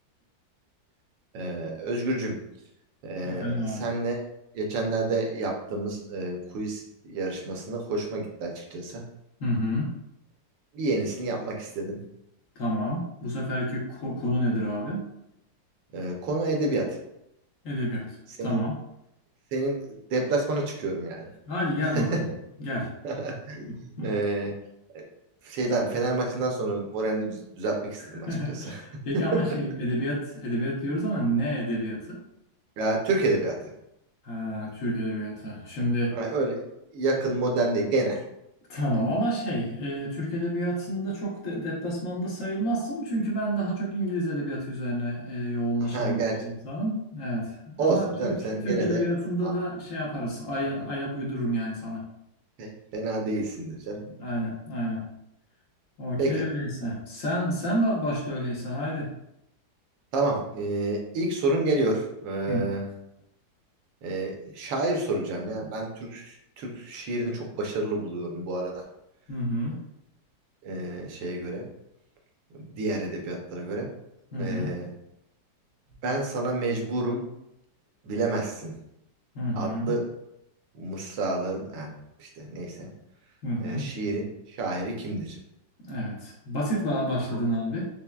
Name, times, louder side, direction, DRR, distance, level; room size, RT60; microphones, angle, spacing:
voice 1, 1.3-2.4 3.0-4.2 4.5-9.0 10.7-12.0 15.9-16.9 18.4-18.6 19.5-21.3 21.9-22.2 23.0-24.5 24.9-25.0 25.4-28.3 28.5-28.8 29.3-29.4 32.8-33.6 36.1-36.6 36.9-38.2 45.8-46.3 47.8-49.0 49.4-49.5 52.6-54.0 56.2-56.5 60.1-62.8 64.0-68.8 70.6-71.6 72.7-73.9 74.3-74.9 76.0-77.2 78.0-78.7 79.6-80.0 80.7-82.9 83.6-85.4 87.3-87.4, right 2 dB, 75° right, 0 dB, 1.4 m, -29 dB
voice 2, 3.2-3.8 9.4-9.9 12.6-15.1 17.6-18.7 21.5-22.3 22.6-22.9 24.0-24.1 28.3-32.2 34.2-36.2 38.7-48.3 48.6-52.0 54.2-55.0 56.0-59.1 62.5-62.7 69.3-69.7 74.3-74.7 79.3-79.9 83.4-83.8 85.8-87.9, equal, 55° left, -3 dB, 1.0 m, -29 dB
5.6 x 2.1 x 2.2 m, 0.81 s
omnidirectional pair, 2.0 m